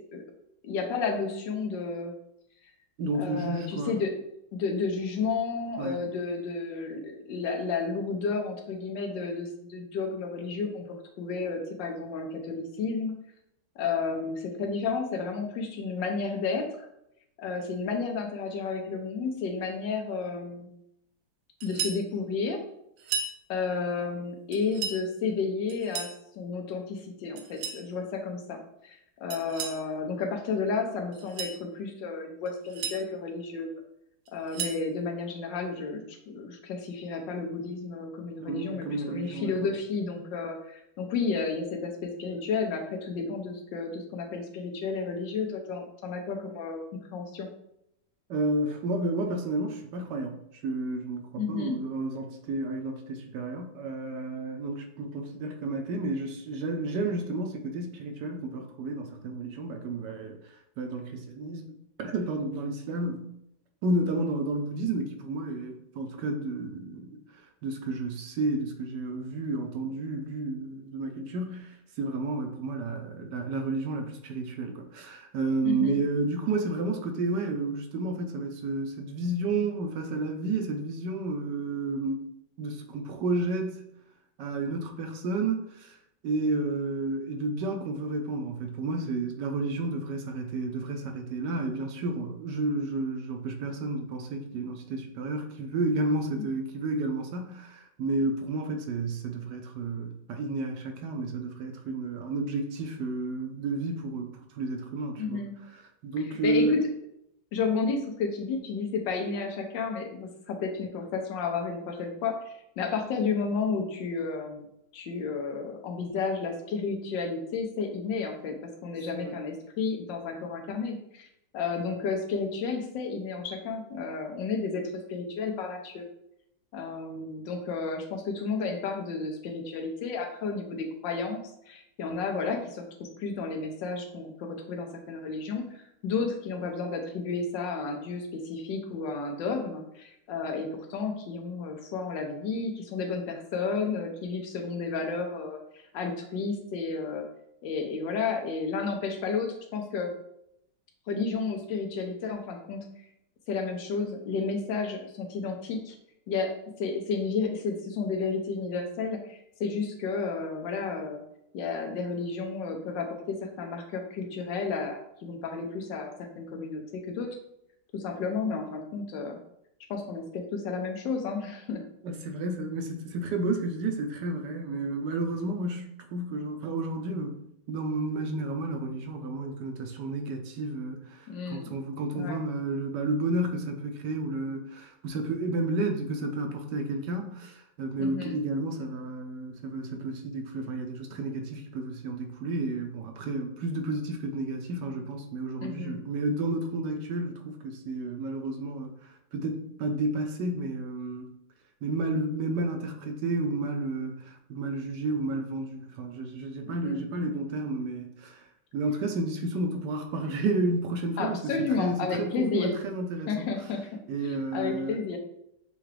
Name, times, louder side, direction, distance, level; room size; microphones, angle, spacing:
voice 1, 0.6-2.1 3.1-4.1 4.5-10.9 11.2-13.2 13.8-16.9 17.4-20.7 21.6-22.6 23.5-29.0 29.2-33.7 34.3-46.8 47.1-47.5 51.4-51.8 75.6-76.0 96.4-96.5 105.2-105.6 106.4-106.9 107.5-114.6 114.9-121.3 121.5-124.8 125.1-126.0 126.7-135.7 136.0-147.2 147.6-150.1 151.1-152.9 153.5-155.9 156.3-161.2 161.5-167.3 167.9-169.4 169.9-171.8 181.3-181.7 182.1-182.4 188.0-188.3 195.6-196.0 206.7-207.0 211.2-212.7 213.3-215.2, left 4 dB, 75° left, 1.4 m, -32 dB
voice 2, 3.0-3.9 5.8-6.0 38.4-39.5 48.3-50.4 50.6-60.4 60.8-63.3 63.8-67.2 67.6-82.3 82.6-83.9 84.4-86.0 86.2-105.4 106.0-106.8 119.1-119.3 172.0-177.4 177.7-198.9 199.3-201.3 201.8-208.5 208.7-211.5 211.8-213.5 214.1-215.0, right 2 dB, 70° right, 1.2 m, -31 dB
metal-sliding-several-times, 21.6-22.0 23.0-23.4 24.5-25.0 25.7-26.2 27.4-27.8 29.3-29.8 31.1-31.6 32.5-33.0 34.3-34.8, right 6 dB, 90° right, 1.4 m, -34 dB
6.8 x 2.4 x 3.2 m
omnidirectional pair, 2.0 m